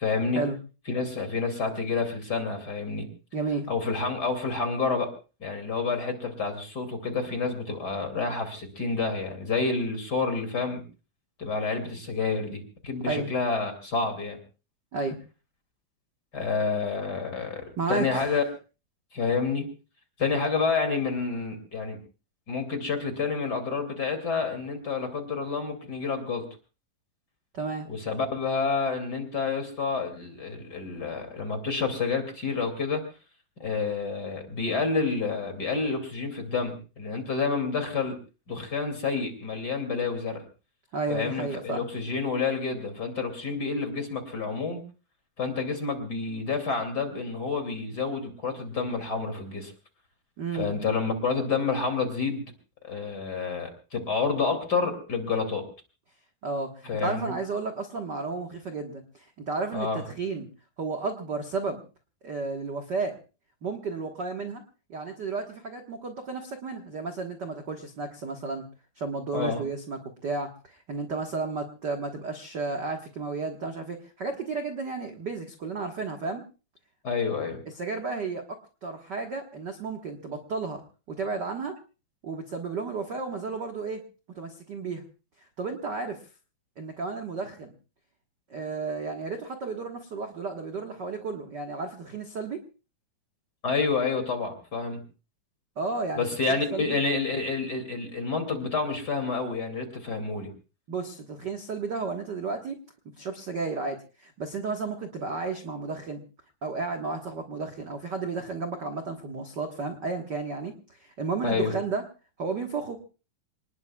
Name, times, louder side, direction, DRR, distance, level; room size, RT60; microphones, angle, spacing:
voice 1, 0.0-0.4 0.9-3.1 3.7-5.1 5.4-10.8 11.4-14.4 16.3-18.4 19.1-19.7 20.2-22.0 22.5-26.5 27.9-33.0 33.6-38.2 38.5-40.4 41.1-44.8 45.4-49.7 50.5-52.4 52.8-55.6 56.8-57.3 59.7-60.0 69.3-69.6 77.0-77.6 93.6-95.0 96.1-100.5 111.4-111.7, left 4 dB, 30° left, 6 dB, 2.7 m, -29 dB
voice 2, 3.3-3.7 13.0-13.3 14.9-15.2 17.8-18.4 27.5-27.9 40.9-41.8 50.4-50.7 56.4-60.5 60.8-61.8 62.2-63.2 63.6-64.6 64.9-68.6 69.0-76.4 77.7-80.8 81.1-81.8 82.2-84.0 84.3-85.0 85.6-86.2 86.8-87.7 88.5-92.6 95.8-97.0 100.9-102.8 103.2-106.2 106.6-112.0 112.4-113.0, right 4 dB, 55° right, 4 dB, 1.1 m, -33 dB
27.5 x 19.5 x 2.3 m, 0.34 s
omnidirectional pair, 4.2 m